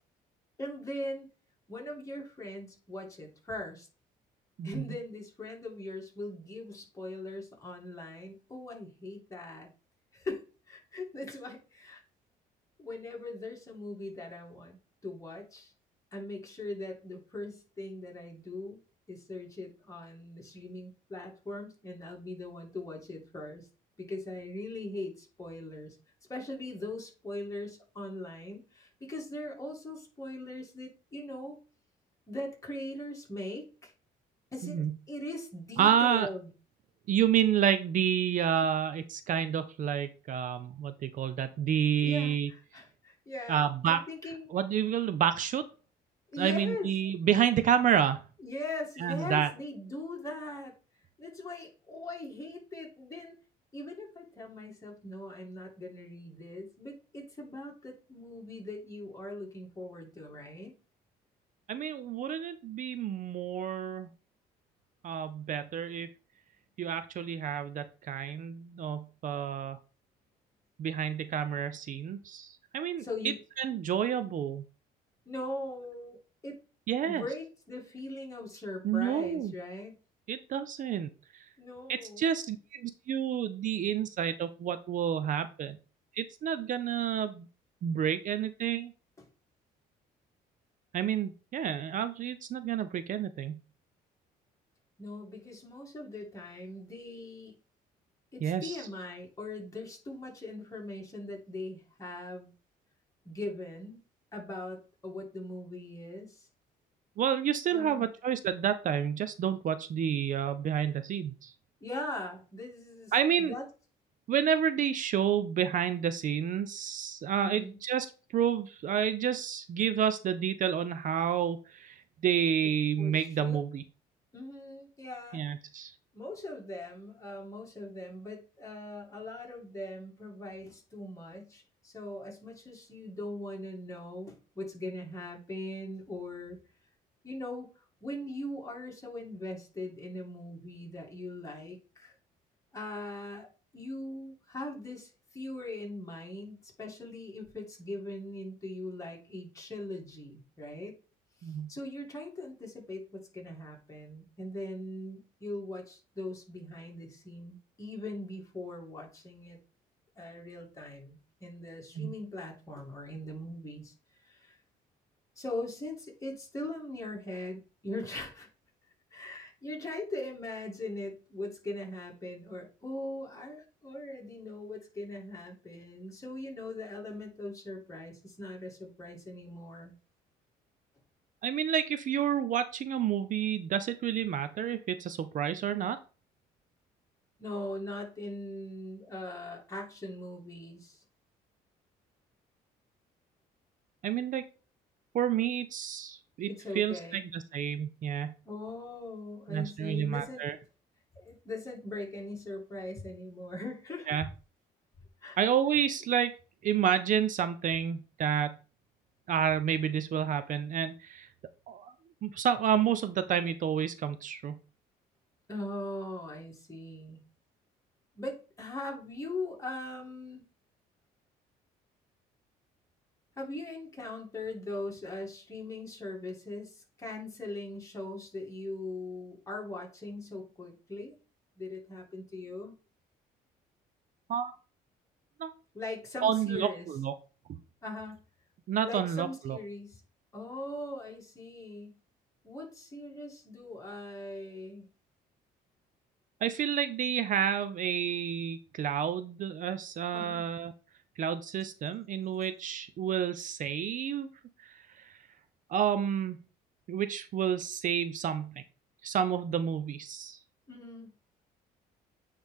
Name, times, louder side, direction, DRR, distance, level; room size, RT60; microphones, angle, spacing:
voice 1, 0.6-1.3 1.7-3.9 4.6-9.7 10.1-12.0 12.8-14.8 15.0-15.7 16.1-18.8 19.1-23.7 24.0-26.0 26.3-31.6 32.3-33.9 34.5-36.5 42.0-44.5 46.3-46.9 48.4-50.7 51.2-53.3 53.7-60.7 73.0-73.4 75.3-76.2 76.4-76.6 77.0-79.9 81.6-82.2 89.2-89.3 95.0-97.6 98.3-102.5 103.2-104.0 104.3-106.5 107.7-108.1 111.8-113.1 113.4-113.6 117.4-117.8 123.0-123.6 124.3-125.4 126.1-136.6 137.2-137.7 138.0-142.1 142.7-143.5 143.7-150.9 151.4-159.6 160.2-163.9 164.2-164.6 165.4-168.5 169.1-179.9 187.4-191.0 196.5-197.3 198.4-200.4 201.2-204.2 205.2-205.4 215.5-217.2 218.2-220.4 223.4-231.1 231.6-232.7 235.7-236.9 237.8-238.2 238.8-240.0 240.3-242.0 242.4-244.9 250.1-250.5 260.7-261.1, left 2 dB, 20° left, -1 dB, 2.4 m, -41 dB
voice 2, 34.6-34.9 35.8-36.3 37.1-42.5 43.5-44.0 44.5-45.7 46.4-48.2 49.0-49.5 61.7-64.1 65.0-66.1 66.8-69.8 70.8-74.6 76.9-77.2 78.8-79.5 80.3-81.5 81.9-85.8 86.1-87.5 87.8-88.9 90.9-93.6 98.4-98.9 107.2-111.5 113.1-113.6 114.3-123.8 125.3-125.9 151.4-151.7 162.0-162.1 181.4-186.0 194.0-194.4 195.1-196.5 196.7-198.3 199.5-200.6 204.1-204.3 205.4-206.3 206.6-208.6 209.3-211.3 211.7-211.9 212.2-214.6 234.3-234.6 235.4-235.5 236.2-237.1 238.7-239.6 246.4-250.7 251.2-254.3 254.6-255.2 255.7-256.4 256.9-258.6 259.0-260.4, right 9 dB, 50° right, 12 dB, 0.6 m, -30 dB
9.0 x 3.3 x 3.5 m, 0.35 s
cardioid pair, 110°, 17 cm